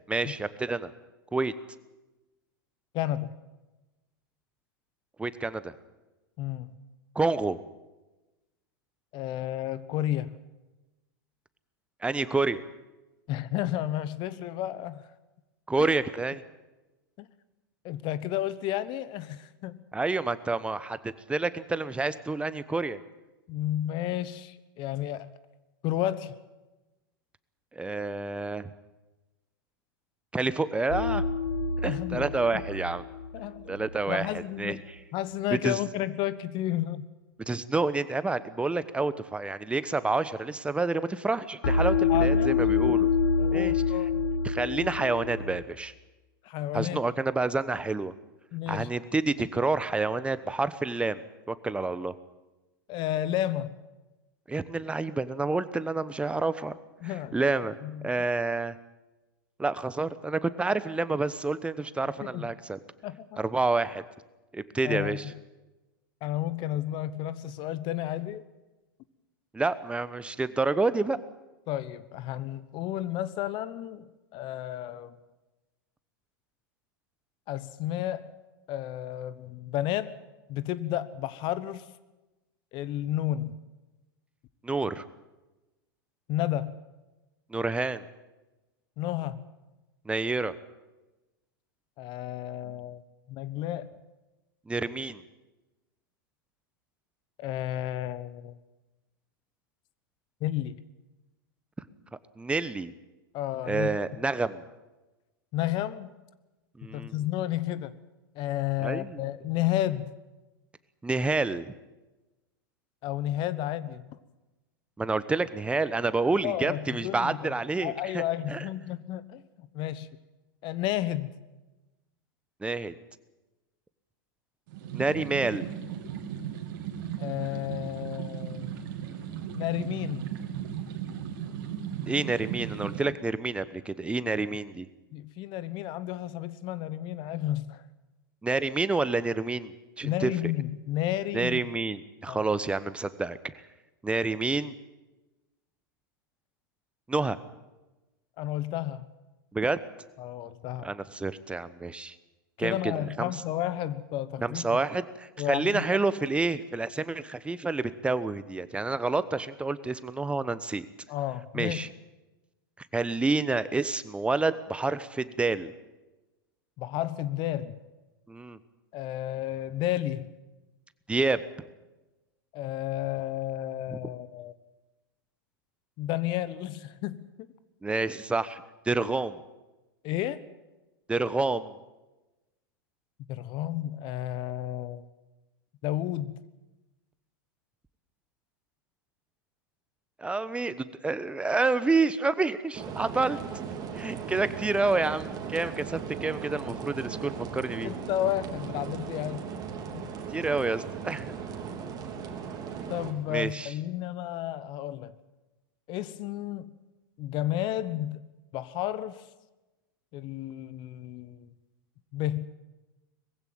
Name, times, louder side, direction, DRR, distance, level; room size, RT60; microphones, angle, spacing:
voice 1, 0.1-0.9 1.3-1.5 5.2-5.7 7.1-7.6 12.0-12.6 15.7-16.4 19.9-23.0 27.8-28.7 30.3-31.2 31.8-33.0 33.7-34.8 35.6-35.8 37.5-43.1 43.5-43.8 44.4-45.9 46.7-48.1 48.7-52.1 54.5-56.8 57.3-57.7 58.0-58.7 59.6-62.8 63.4-64.0 64.5-65.2 69.5-71.2 84.6-85.0 87.5-88.0 90.0-90.5 94.7-95.2 102.4-102.9 103.7-104.6 106.8-107.1 108.8-109.2 111.0-111.7 115.0-118.2 118.5-118.6 122.6-122.9 124.9-125.7 132.1-134.9 138.4-140.5 141.3-143.5 144.0-144.7 147.1-147.4 149.5-149.8 150.8-152.2 152.6-153.3 154.4-160.8 161.5-161.9 162.8-165.7 168.3-168.6 171.1-171.4 177.8-179.4 181.1-181.7 190.2-193.4 193.9-197.9 200.3-201.3 203.3-203.7, right 3 dB, 10° right, 15 dB, 1.0 m, -28 dB
voice 2, 2.9-3.3 6.4-6.7 9.1-10.4 13.3-15.0 15.8-15.9 17.2-17.3 17.8-19.8 23.5-25.3 25.8-26.4 31.8-32.6 33.3-33.8 34.1-34.8 35.1-37.0 42.1-43.0 43.4-44.2 46.4-47.0 48.5-48.9 52.9-53.7 57.0-57.4 57.8-58.1 62.2-62.5 63.0-63.4 64.8-65.2 66.2-68.4 71.7-75.2 77.5-78.3 78.7-80.1 80.5-81.9 82.7-83.6 86.3-86.7 89.0-89.4 92.0-93.0 93.3-94.0 97.4-98.6 100.4-100.8 103.3-104.0 105.5-106.1 106.8-108.0 108.3-110.1 113.0-114.2 116.4-117.5 117.8-120.1 120.6-121.3 127.2-128.8 129.5-130.3 135.1-137.8 140.0-141.6 142.3-142.4 148.4-149.1 150.2-150.9 152.6-154.7 155.4-155.9 161.1-161.8 166.8-167.8 168.9-170.3 172.5-174.5 176.0-177.5 180.0-180.4 183.3-185.0 185.8-186.4 197.8-199.5 199.9-200.1 202.9-205.2 205.9-206.7 207.2-208.3 208.5-209.2 210.1-211.5 212.1-212.5, left 13 dB, 40° left, 16 dB, 1.1 m, -32 dB
sound 1, 30.9-34.0 41.6-45.6, left 5 dB, 70° left, 3.8 m, -26 dB
sound 2, 124.7-133.0, right 9 dB, 55° right, 2.8 m, -36 dB
sound 3, 192.7-203.1, right 6 dB, 30° right, 3.2 m, -37 dB
21.0 x 15.5 x 9.2 m, 1.1 s
hypercardioid pair, 95°, 12 cm